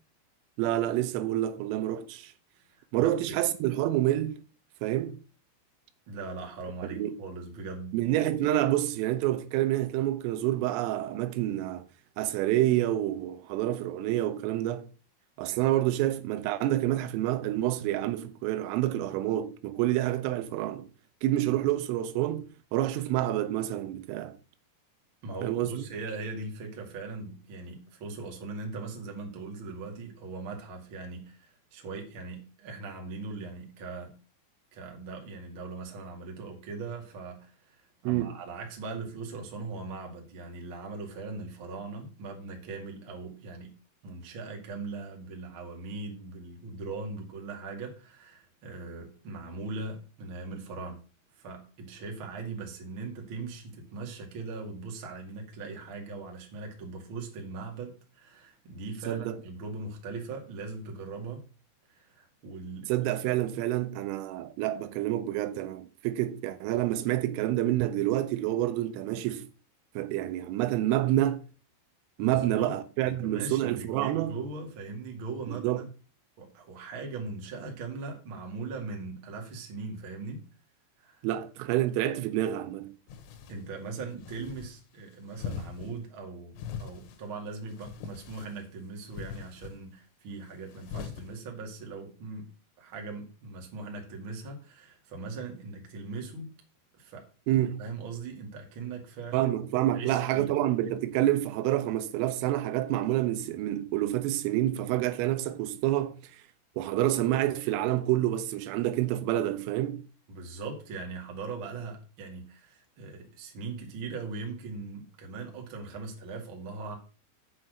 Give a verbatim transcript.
لا لا، لسه بقول لك والله ما روحتش. ما روحتش، حاسس ان الحوار ممل، فاهم؟ لا لا، حرام عليك يعني خالص بجد. من ناحيه ان انا بص، يعني انت لو بتتكلم من ناحيه ان انا ممكن ازور بقى اماكن اثريه وحضاره فرعونيه والكلام ده، اصل انا برضو شايف، ما انت عندك المتحف الم- المصري يا عم في القاهره، عندك الاهرامات، ما كل دي حاجات تبع الفراعنه. اكيد مش هروح الاقصر واسوان واروح اشوف معبد مثلا بتاع. ما هو فاهم بص، قصدي؟ هي هي دي الفكرة فعلا، يعني في الأقصر وأسوان، إن أنت مثلا زي ما أنت قلت دلوقتي هو متحف يعني شوية، يعني إحنا عاملينه اللي يعني ك ك يعني الدولة مثلا عملته أو كده. ف أما امم. على عكس بقى اللي في الأقصر وأسوان هو معبد، يعني اللي عمله فعلا الفراعنة مبنى كامل، أو يعني منشأة كاملة بالعواميد بالجدران بكل حاجة، آه، معمولة من أيام الفراعنة. فأنت شايفها عادي، بس إن أنت تمشي تتمشى كده وتبص على يمينك تلاقي حاجة وعلى شمالك تبقى في وسط المعبد، دي فعلا تصدق تجربة مختلفة لازم تجربها. وال... تصدق فعلا فعلا انا لا بكلمك بجد، انا فكره يعني انا لما سمعت الكلام ده منك دلوقتي، اللي هو برضو انت ماشي في في- يعني عامه مبنى، مبنى بالظبط، بقى فعلا أنت من صنع ماشي رجليك الفراعنه. جوه، فاهمني، جوه مبنى بالظبط. وحاجة منشأة كاملة معمولة من آلاف السنين، فاهمني. لا تخيل انت لعبت في دماغي عامه. انت مثلا تلمس آه، مثلا عمود، او او طبعا لازم يبقى مسموح انك تلمسه، يعني عشان في حاجات ما ينفعش تلمسها، بس لو م- حاجة م- مسموح انك تلمسها، فمثلا انك تلمسه، فانت امم. فاهم قصدي، انت اكنك فعلا فاهمك فاهمك، لا عشت حاجه طبعا، انت بتتكلم في حضاره خمسة آلاف سنه، حاجات معموله من س... من الوفات السنين، ففجاه تلاقي نفسك وسطها، وحضاره سمعت في العالم كله بس مش عندك انت في بلدك، فاهم؟ بالظبط، يعني حضارة بقالها يعني آه، سنين كتيرة، ويمكن كمان أكتر من خمس تلاف، الله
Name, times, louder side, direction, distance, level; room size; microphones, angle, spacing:
voice 1, 0.6-2.3 2.9-4.4 4.8-5.2 6.9-7.2 7.9-11.9 12.2-14.9 15.4-20.9 21.2-24.4 25.4-25.8 38.0-38.3 59.1-59.4 62.9-69.5 70.0-71.5 72.2-74.4 75.6-75.8 81.2-83.0 97.5-97.8 99.3-106.4 106.8-110.1, right 14 dB, 85° right, 3.3 m, -28 dB
voice 2, 2.8-3.4 6.1-8.0 25.2-34.1 34.7-43.7 44.0-51.0 51.4-61.4 61.9-63.1 72.2-72.7 73.0-75.9 76.4-80.4 81.0-81.2 83.5-92.5 92.8-96.5 97.0-97.3 97.8-99.5 99.9-100.5 110.3-116.9, right 3 dB, 50° right, 1.6 m, -40 dB
sound 1, 83.1-83.6 84.1-84.7 85.3-85.9 86.5-87.2 87.7-88.6 89.1-89.7 90.7-91.3, left 7 dB, 85° left, 3.9 m, -41 dB
8.1 x 5.9 x 6.4 m
omnidirectional pair, 5.9 m